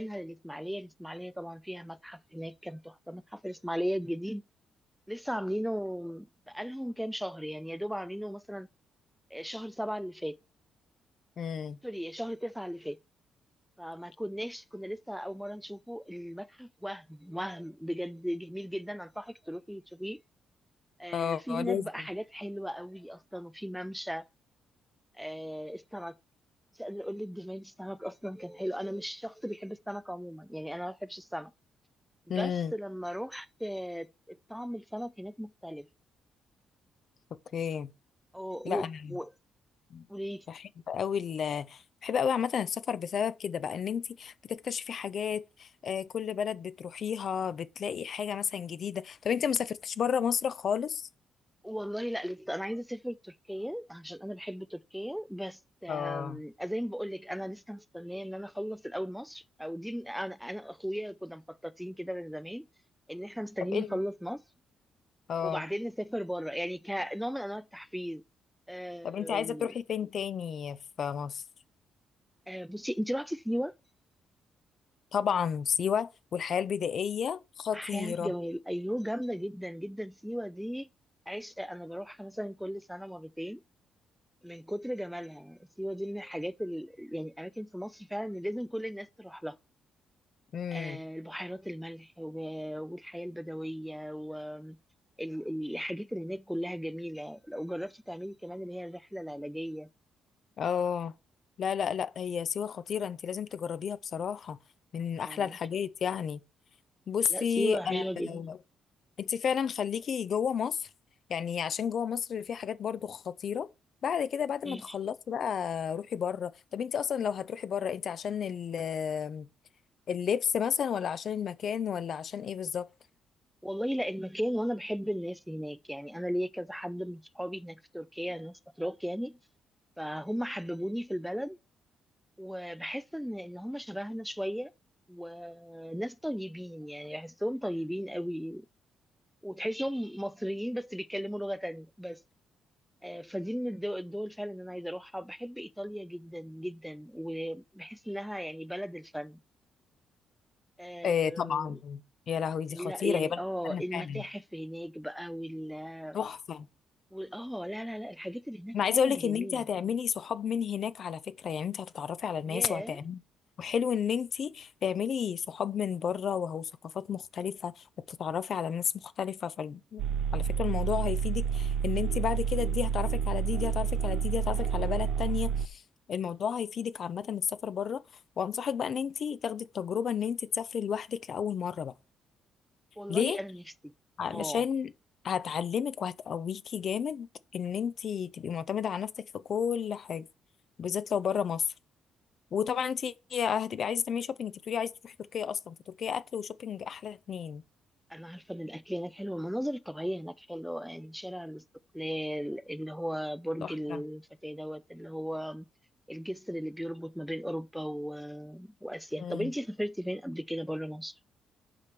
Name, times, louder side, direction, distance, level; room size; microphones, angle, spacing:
voice 1, 0.0-4.4 5.1-8.7 9.3-10.4 11.8-13.0 13.8-20.2 21.0-24.3 25.1-26.1 26.8-31.5 32.3-35.9 38.3-39.3 40.1-40.5 51.6-62.7 63.1-64.4 65.4-68.2 68.7-69.7 72.5-73.7 77.7-80.9 81.3-83.6 84.4-89.6 90.7-94.8 95.2-99.9 105.2-105.6 107.3-108.4 114.6-115.0 123.6-129.4 130.0-131.6 132.4-134.7 135.1-138.7 139.4-142.2 143.0-149.4 150.8-151.8 152.7-156.2 157.1-159.6 162.5-163.0 183.0-183.9 184.2-184.6 198.1-201.6 201.9-205.7 206.1-211.1, equal, ahead, 0.5 m, -37 dB
voice 2, 11.4-11.8 21.1-21.8 32.3-32.7 37.5-37.9 38.6-39.1 39.9-40.0 40.5-51.1 55.9-56.4 63.7-64.0 65.3-65.6 69.0-71.4 75.1-78.3 90.5-91.0 100.6-101.1 101.6-104.6 104.9-106.4 107.1-108.6 109.2-110.9 111.3-113.7 114.0-119.5 120.1-122.9 151.0-152.0 152.3-153.4 153.6-154.2 156.1-156.7 158.7-163.2 163.6-170.0 170.3-175.8 176.1-178.0 178.4-181.9 183.1-183.4 184.2-184.9 185.2-187.3 187.5-190.3 190.8-191.7 192.5-197.6 203.6-204.0 209.2-209.5, left 7 dB, 55° left, 0.7 m, -32 dB
sound 1, 170.0-175.7, right 8 dB, 80° right, 0.6 m, -29 dB
8.7 x 5.1 x 6.0 m
cardioid pair, 90°, 0 cm